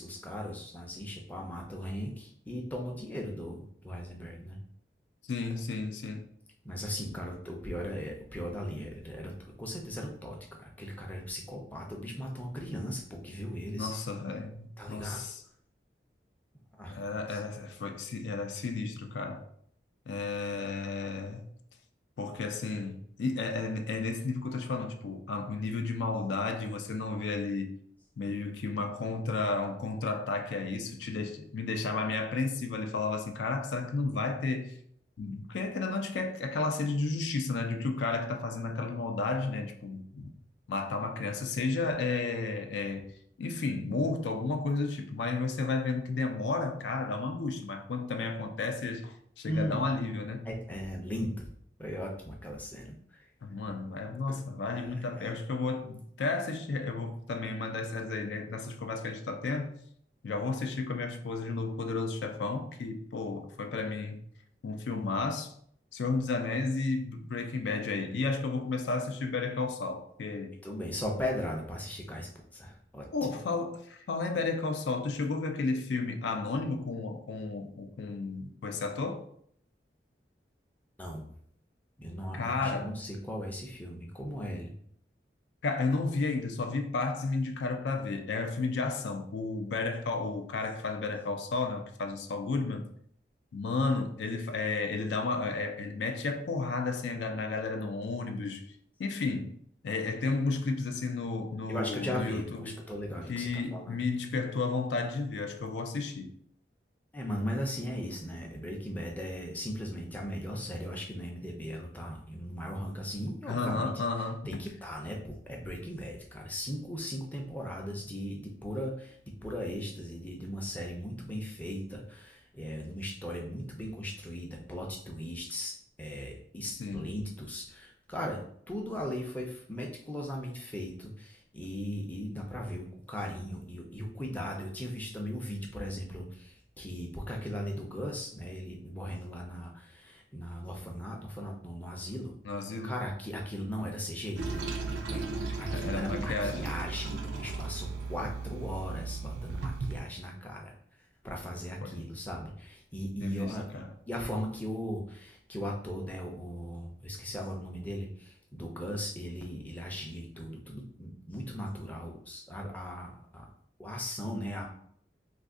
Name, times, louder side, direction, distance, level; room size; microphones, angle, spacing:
voice 1, 0.0-4.6 6.6-9.3 9.6-13.9 14.8-15.2 16.8-17.0 17.3-17.4 49.5-49.8 50.5-51.5 51.8-52.9 54.3-54.4 54.8-54.9 55.2-55.3 70.6-73.0 81.0-81.3 82.0-84.7 101.7-103.9 107.1-113.9 114.5-119.2 119.4-128.4 128.7-142.4 142.8-144.8 145.1-150.7 151.2-163.5 163.8-164.6, equal, 10° left, 0.4 m, -38 dB
voice 2, 5.3-6.2 13.8-15.4 16.9-19.4 20.1-21.4 22.2-27.7 28.2-34.7 35.2-40.3 40.7-43.1 43.4-50.5 53.4-59.7 60.2-64.2 64.6-65.5 65.9-70.5 73.1-79.2 82.3-82.9 85.6-92.9 93.5-98.6 99.0-99.5 99.8-102.7 103.3-106.3 113.5-114.6 126.8-127.1 142.4-142.9 145.7-146.6 151.8-152.0 153.2-153.9, left 3 dB, 85° left, 0.4 m, -33 dB
Toilet flush, 144.4-150.0, right 3 dB, 85° right, 0.4 m, -36 dB
2.5 x 2.4 x 3.6 m
head